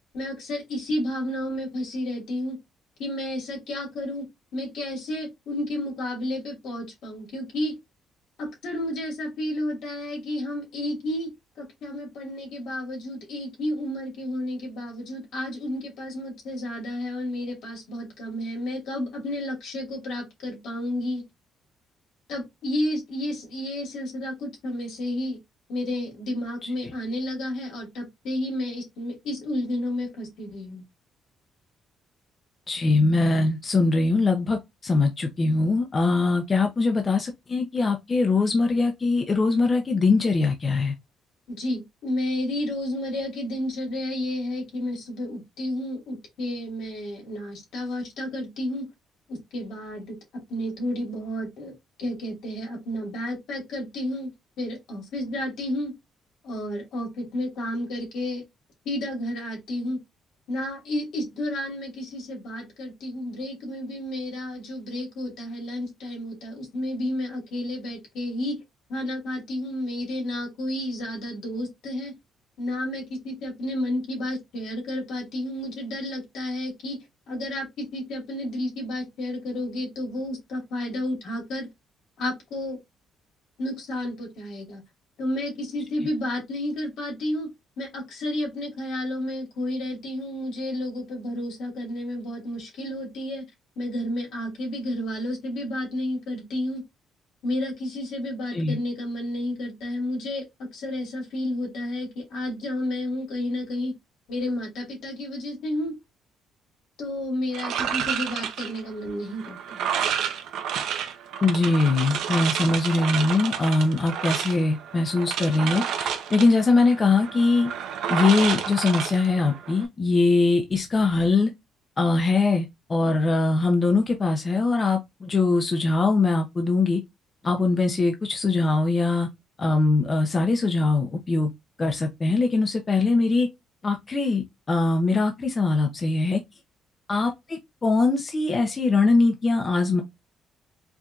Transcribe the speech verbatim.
मैं अक्सर इसी भावनाओं में फँसी रहती हूँ कि मैं ऐसा क्या करूँ? मैं कैसे उनके मुकाबले पे पहुँच पाऊँ? क्योंकि अक्सर मुझे ऐसा फ़ील होता है कि हम एक ही कक्षा में पढ़ने के बावजूद, एक ही उम्र के होने के बावजूद आज उनके पास मुझसे ज़्यादा है और मेरे पास बहुत कम है। मैं कब अपने लक्ष्य को प्राप्त कर पाऊँगी? तब ये ये ये सिलसिला कुछ समय से ही मेरे दिमाग में जी। आने लगा है और तब से ही मैं इसमें इस उलझनों में फँसी हुई हूँ। जी, मैं सुन रही हूँ, लगभग समझ चुकी हूँ। अ, क्या आप मुझे बता सकती हैं कि आपके रोज़मर्रा की रोज़मर्रा की दिनचर्या क्या है? जी, मेरी रोज़मर्रा की दिनचर्या ये है कि मैं सुबह उठती हूँ, उठ के मैं नाश्ता-वाश्ता करती हूँ, उसके बाद अपने थोड़ी बहुत क्या कहते हैं अपना बैग पैक करती हूँ, फिर ऑफ़िस जाती हूँ और ऑफ़िस में काम करके सीधा घर आती हूँ। ना इ इस दौरान मैं किसी से बात करती हूँ, ब्रेक में भी मेरा जो ब्रेक होता है, लंच टाइम होता है, उसमें भी मैं अकेले बैठ के ही खाना खाती हूँ। मेरे ना कोई ज़्यादा दोस्त है, ना मैं किसी से अपने मन की बात शेयर कर पाती हूँ। मुझे डर लगता है कि अगर आप किसी से अपने दिल की बात शेयर करोगे, तो वो उसका फ़ायदा उठाकर आपको नुकसान पहुँचाएगा। तो मैं किसी से जी। भी बात नहीं कर पाती हूँ। मैं अक्सर ही अपने ख़्यालों में खोई रहती हूँ। मुझे लोगों पे भरोसा करने में बहुत मुश्किल होती है। मैं घर में आके भी घरवालों से भी बात नहीं करती हूँ। मेरा किसी से भी बात जी। करने का मन नहीं करता है। मुझे अक्सर ऐसा फ़ील होता है कि आज जहाँ मैं हूँ कहीं न कहीं मेरे माता-पिता की वज़ह से हूँ, तो मेरा किसी से भी बात करने का मन नहीं करता। जी, मैं समझ रही हूँ अम, आप कैसे महसूस कर रही हैं। लेकिन जैसा मैंने कहा कि ये जो समस्या है आपकी, ये इसका हल अ, है और अ, हम दोनों के पास है और आप जो सुझाव मैं आपको दूँगी, आप उनमें से कुछ सुझाव या अम, अ, सारे सुझाव उपयोग कर सकते हैं। लेकिन उससे पहले मेरी आखिरी अ, मेरा आखिरी सवाल आपसे ये है कि आपने कौन-सी ऐसी रणनीतियाँ आज़मा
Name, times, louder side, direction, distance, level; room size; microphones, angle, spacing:
voice 1, 0.1-2.6 3.0-7.8 8.4-21.2 22.3-25.4 25.7-30.8 41.5-48.9 49.3-54.3 54.6-55.9 56.4-58.4 58.8-60.0 60.5-68.6 68.9-72.2 72.6-81.7 82.2-82.8 83.6-84.8 85.2-93.4 93.8-96.8 97.4-103.9 104.3-106.0 107.0-109.9, left 1 dB, 75° left, 2.3 m, -31 dB
voice 2, 32.7-40.9 98.5-98.8 111.4-117.7 118.1-121.5 122.0-127.0 127.4-129.3 129.6-131.5 131.8-133.5 133.8-136.4 137.1-140.0, left 3 dB, 30° left, 0.6 m, -22 dB
sound 1, 107.5-119.8, right 8 dB, 80° right, 0.7 m, -30 dB
4.7 x 2.5 x 2.4 m
cardioid pair, 120°, 0 cm